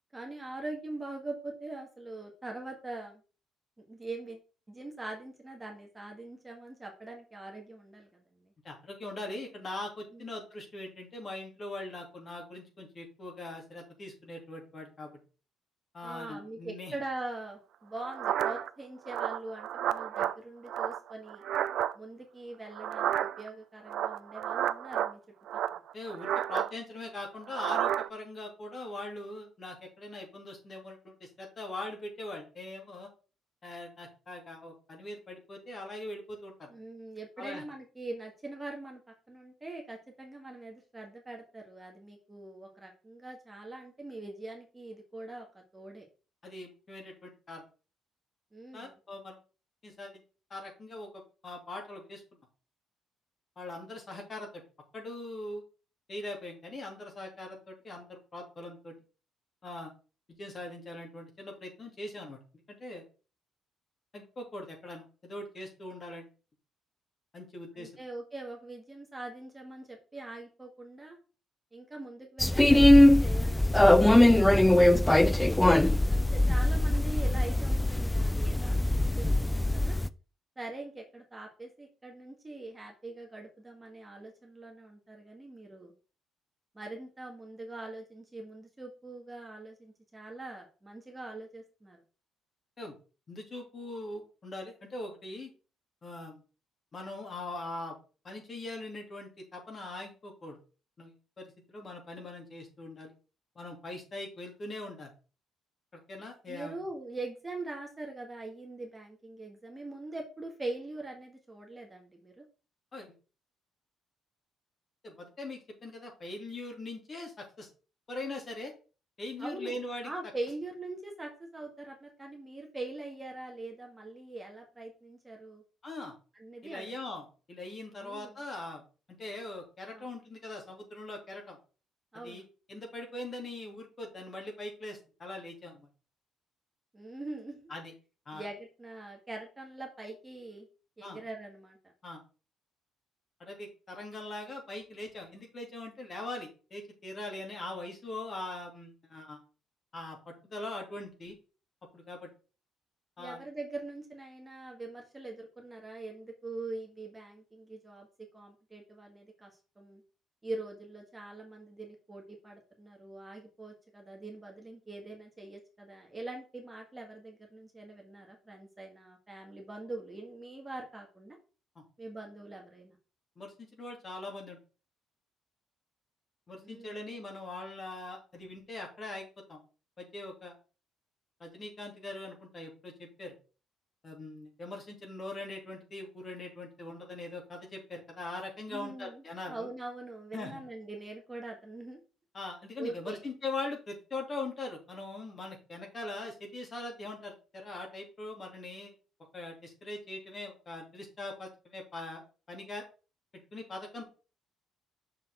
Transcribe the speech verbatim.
కానీ ఆరోగ్యం బాగోకపోతే అసలు తర్వాత ఏం విజయం సాధించినా దాన్ని సాధించామని చెప్పడానికి ఆరోగ్యం ఉండాలి కదండీ! అంటే ఆరోగ్యం ఉండాలి. ఇక్కడ నాకొచ్చిన హ్మ్. అదృష్టం ఏంటంటే, మా ఇంట్లో వాళ్ళు నాకు నా గురించి కొంచెం ఎక్కువగా శ్రద్ధ తీసుకునేటువంటి వాడు కాబట్టి. ఆ! ఆహ్, నే మీకెక్కడ బావుంది. ప్రోత్సహించేవాళ్ళు అంటే మిమ్మల్ని దగ్గరుండి చూసుకొని, ముందుకి వెళ్ళడానికి ఉపయోగకరంగా ఉండేవాళ్ళున్నారు మీ చుట్టుపక్కల. అంటే ఊరికే ప్రోత్సహించడమే కాకుండా ఆరోగ్యపరంగా కూడా వాళ్ళు నాకెక్కడైనా ఇబ్బందొస్తుందేమో అనేటువంటి శ్రద్ధ వాళ్ళు పెట్టేవాళ్ళు. నేనేమో ఆహ్, నాకు ఇలాగా ఒక పని మీద పడిపోతే అలాగే వెళ్ళిపోతూ ఉంటాను. హ్మ్. అలా ఎప్పుడైనా మనకి నచ్చిన వారు మన పక్కనుంటే ఖచ్చితంగా మన మీద శ్రద్ధ పెడతారు. అది మీకు ఒక రకంగా చాలా అంటే మీ విజయానికి ఇది కూడా ఒక తోడే. అది ముఖ్యమైనటువంటి కారణం. ఆ! హ్మ్. మనం విజయం సాధించి ఆ రకంగా ఒక ఆ బాటలో వేసుకున్నాం. వాళ్ళందరి సహకారంతోటి. ఒక్కడు చేయలేకపోయాం కానీ అందరి సహకారంతోటి, అందరి ప్రోద్బలంతోటి ఆ! విజయం సాధించాలనేటువంటి చిన్న ప్రయత్నం చేశామనమాట. ఎందుకంటే తగ్గిపోకూడదు ఎక్కడాను. ఏదో ఒకటి చేస్తూ ఉండాలని మంచి ఉద్దేశం. అంటే ఓకే. ఒక విజయం సాధించామని చెప్పి ఆగిపోకుండా ఇంకా ముందుకు వెళ్ళే ప్రయత్నం Speeding, a చేయాలన్నమాట. woman running away with bike, take one. అంటే చాలామంది ఇలా అయితే ఉంటుంది కదండీ! ఇలా చెప్తూ ఉంటారు కదా! సరే ఇంకెక్కడితో ఆపేసి ఇక్కడి నుంచి హ్యాపీగా గడుపుదాం అనే ఆలోచనలోనే ఉంటారు గానీ, మీరు మరింత ముందుగా ఆలోచించి, ముందు చూపుగా ఆలోచించి చాలా మంచిగా ఆలోచిస్తున్నారు. అంటే ముందు చూపు ఉండాలి. అంటే ఒకటి ఆహ్, మనం ఆహ్, ఆ పని చెయ్యాలనేటువంటి తపన ఆగిపోకూడదు. మనం ఎట్టి పరిస్థితిలో మన పని మనం చేస్తూ ఉండాలి. మనం పై స్థాయికి వెళ్తూనే ఉండాలి. ఎక్కడికైనా యావ్ మీరు ఎగ్జామ్ రాసారు గదా! అయ్యింది బ్యాంకింగ్ ఎగ్జామ్. మీ ముందెప్పుడు ఫెయిల్యూర్ అనేది చూడలేదండి మీరు? ఓయ్! మొదటే మీకు చెప్పాను కదా! ఫెయిల్యూర్ నుంచే సక్సెస్. ఎవరైనా సరే ఫెయిల్యూర్ అవును. లేని ఆ! వాడికి సక్సెస్. ఫెయిల్యూర్ నుంచి సక్సెస్ అవుతారన్నారు. కానీ మీరు ఫెయిల్ అయ్యారా? లేదా మళ్ళీ ఎలా ప్రయత్నించారు? ఆ! అన్నది అడుగు ఇలయ్యాం. ఇలయిన హ్మ్. తర్వాత అంటే ఆ! కెరటం ఉంటుంది కదా! సముద్రంలో కెరటం. అది అవును. కింద పడిపోయిందని ఊరుకోదు. దాన్ని మళ్ళీ పైకి లేస్తుంది. అలా లేచామనమాట. హుహు. అది. ఆ! ఎగట్న కెరటంలా పైకి ఆ! ఎగిరారనమాట. ఆ! అడవి తరంగంలాగా పైకి లేచాం. ఎందుకు లేచామంటే లేవాలి. లేచి తీరాలి అని ఆ వయసు ఆహ్, హ్మ్, ఆహ్, ఆ పట్టుదల అటువంటిది. అప్పుడు కాబట్టి. ఆ! ఎవరి దగ్గర నుంచినైనా విమర్శలు ఎదుర్కొన్నారా? ఎందుకు ఇవి బ్యాంకింగ్, ఈ జాబ్స్, ఈ కాంపిటేటివ్ అనేది కష్టం. ఈ రోజుల్లో చాలా మంది దీనికి పోటీ పడుతున్నారు. ఆగిపోవచ్చు కదా! దీని బదులు ఇంకేదైనా చెయ్యొచ్చు కదా! ఇలాంటి మాటలు ఎవరి దగ్గర నుంచైనా విన్నారా? ఫ్రెండ్స్ అయినా, ఫ్యామిలీ, బంధువులు ఇన్ మీ వారు కాకుండా ఆ! మీ బంధువులు ఎవరైనా? విమర్శించిన వాళ్ళు చాలా మందుంటారు. హ్మ్. విమర్శించాడని మనం వాళ్ళ అది వింటే అక్కడే ఆగిపోతాం. ఈ మధ్య ఒక రజనీకాంత్ గారు అనుకుంటా ఎప్పుడో చెప్పారు. ఆహ్, హ్మ్. విమర్శించిన నోరనేటువంటిది, ఊరనేటువంటిది ఉండదని ఏదో కథ చెప్పారు కదా! ఆ రకంగా హ్మ్. ఉంటారు జనాలు. అవునవును. విన్నానండి నేను కూడా అతను ఆ! ఎందుకంటే ఓకే. విమర్శించేవాళ్ళు ప్రతి చోట ఉంటారు. మనం మనకి వెనకాల శరీర సారథ్యం అంటారు చూసారా? ఆ టైప్‌లో మనని ఒక డిస్కరేజ్ చేయటమే, ఒక నిరుత్సాహపరచడమే ప పనిగా పెట్టుకొని పథకం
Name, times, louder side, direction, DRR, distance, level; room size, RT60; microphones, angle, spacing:
voice 1, 0.1-3.2 3.8-4.4 4.7-8.5 10.1-10.3 16.0-21.4 21.9-25.2 36.7-39.0 39.3-46.1 48.5-48.9 67.7-71.2 71.7-73.9 75.8-80.0 80.5-85.9 86.7-92.0 106.5-112.4 119.4-125.6 126.3-127.0 128.0-128.4 129.9-130.1 132.1-132.4 136.9-137.7 138.3-140.7 141.0-141.8 153.2-158.1 158.3-159.5 159.7-160.0 160.4-171.4 172.0-172.9 176.6-177.0 188.6-192.0 192.8-193.2, right 2 dB, 20° right, 1 dB, 1.8 m, -43 dB
voice 2, 8.6-15.2 15.9-16.9 25.9-33.1 33.6-36.7 37.4-37.6 46.4-47.6 48.7-49.4 49.8-50.2 50.5-52.2 53.6-54.6 54.9-55.6 56.1-58.9 59.6-59.9 60.3-62.4 62.7-63.0 64.1-66.3 67.3-67.9 74.2-74.4 92.8-92.9 93.3-95.5 96.0-96.4 96.9-98.0 98.2-100.6 101.0-103.1 103.5-105.1 106.1-106.8 112.9-113.1 115.0-117.7 118.1-118.7 119.2-120.1 125.8-126.1 126.6-128.8 129.1-131.6 132.1-135.9 137.7-137.9 138.3-138.4 141.0-141.2 142.0-142.2 143.4-149.4 149.9-151.4 151.9-152.3 153.2-153.4 171.7-171.8 173.4-174.6 176.5-179.6 180.0-180.6 181.4-183.3 184.0-189.7 190.3-190.6 192.3-198.9 199.3-202.2 202.5-202.8 203.5-204.0, left 2 dB, 35° left, 1 dB, 2.9 m, -42 dB
sound 1, 18.0-18.7 19.1-20.4 20.7-21.9 22.7-23.5 23.9-25.1 25.5-26.7 27.5-28.1, right 11 dB, 70° right, 0.3 m, -31 dB
sound 2, 72.4-80.1, left 1 dB, 10° left, 0.4 m, -22 dB
6.6 x 5.6 x 3.8 m, 0.35 s
cardioid pair, 95°, 0 cm